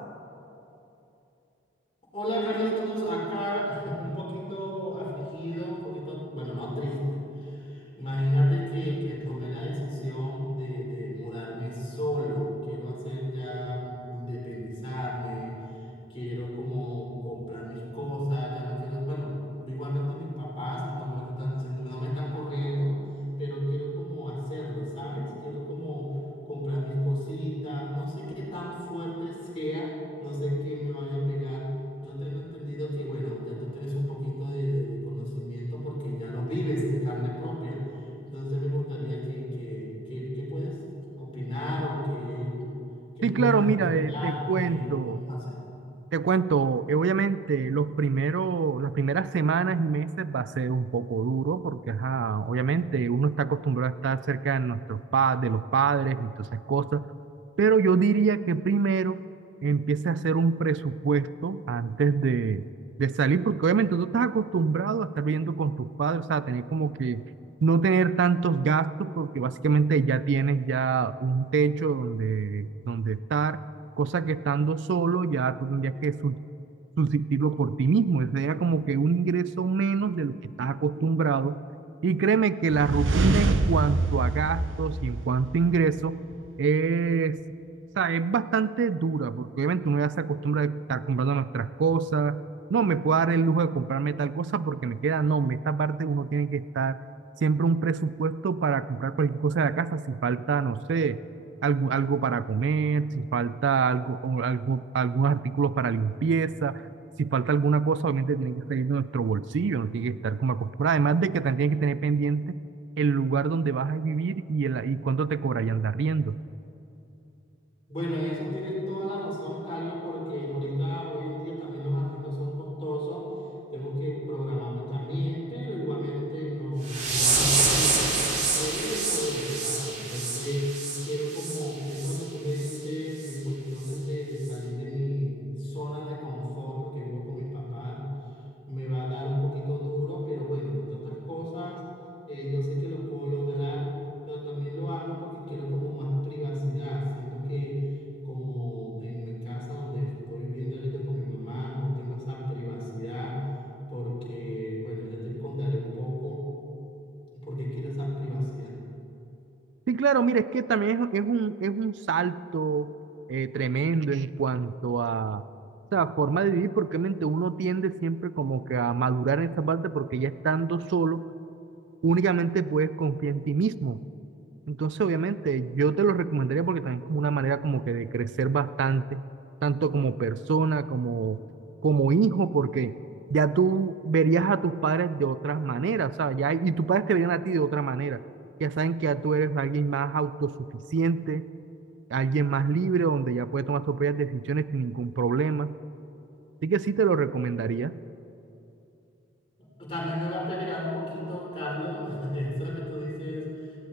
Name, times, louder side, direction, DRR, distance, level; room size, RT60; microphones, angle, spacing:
voice 1, 2.1-15.5 16.1-22.9 23.4-26.1 26.5-29.9 30.2-31.7 32.0-40.8 41.2-42.6 43.2-45.5 117.9-123.3 123.7-128.1 128.5-130.7 131.0-138.0 138.7-141.8 142.3-143.9 144.2-147.9 148.2-153.5 153.9-156.4 157.3-158.7 199.6-203.5, equal, 30° left, -5 dB, 4.7 m, -32 dB
voice 2, 43.2-45.2 46.1-57.1 57.6-59.2 59.6-62.7 63.0-67.2 67.6-73.6 74.0-76.4 77.0-81.6 82.0-86.2 86.6-87.4 88.0-92.4 92.7-97.0 97.4-101.2 101.6-106.8 107.2-112.5 113.0-116.4 159.9-162.9 163.3-165.4 165.9-171.3 172.0-174.0 174.7-179.2 179.6-181.4 181.8-182.9 183.3-188.2 188.6-191.4 192.1-195.7 196.6-198.0, right 5 dB, 70° right, 17 dB, 0.3 m, -25 dB
sound 1, 82.7-85.7, right 2 dB, 90° right, 0.7 m, -25 dB
sound 2, 126.8-131.6 131.9-132.2 132.6-132.8 133.2-133.4 133.9-134.0, right 3 dB, 40° right, 2.6 m, -27 dB
18.0 x 16.5 x 4.4 m, 2.8 s
head